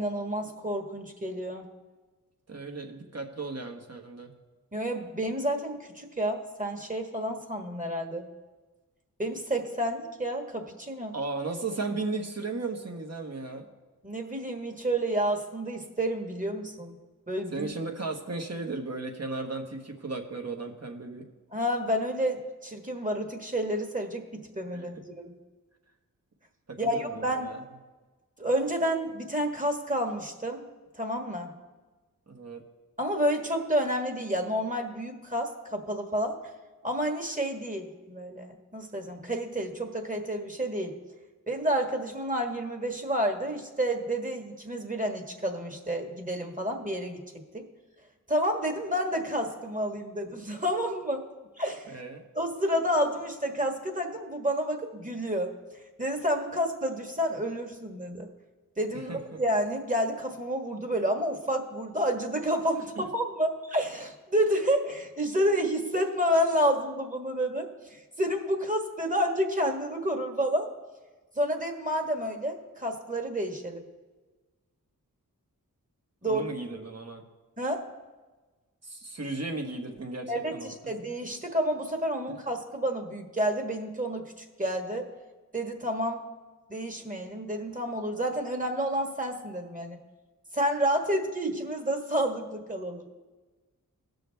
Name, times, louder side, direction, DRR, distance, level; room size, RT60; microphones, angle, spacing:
voice 1, 0.0-1.7 4.7-8.3 9.2-11.1 14.0-16.9 17.3-17.7 21.5-25.3 26.8-27.5 28.4-30.6 31.0-31.5 33.0-36.4 36.8-40.9 41.5-47.7 48.3-51.2 51.6-52.0 52.3-55.5 56.0-58.3 58.8-70.7 71.3-73.8 76.2-76.4 77.6-77.8 80.3-80.5 80.9-85.1 85.5-86.2 86.7-90.0 90.5-93.0, equal, 25° right, 4 dB, 1.6 m, -30 dB
voice 2, 2.5-4.3 11.1-13.7 17.5-21.3 24.7-24.9 26.7-27.6 32.3-32.6 51.9-52.2 58.9-59.4 62.9-63.1 76.2-77.2 78.8-80.9, right 3 dB, 45° right, 3 dB, 1.5 m, -35 dB
17.0 x 6.3 x 3.5 m, 1.2 s
cardioid pair, 55°, 34 cm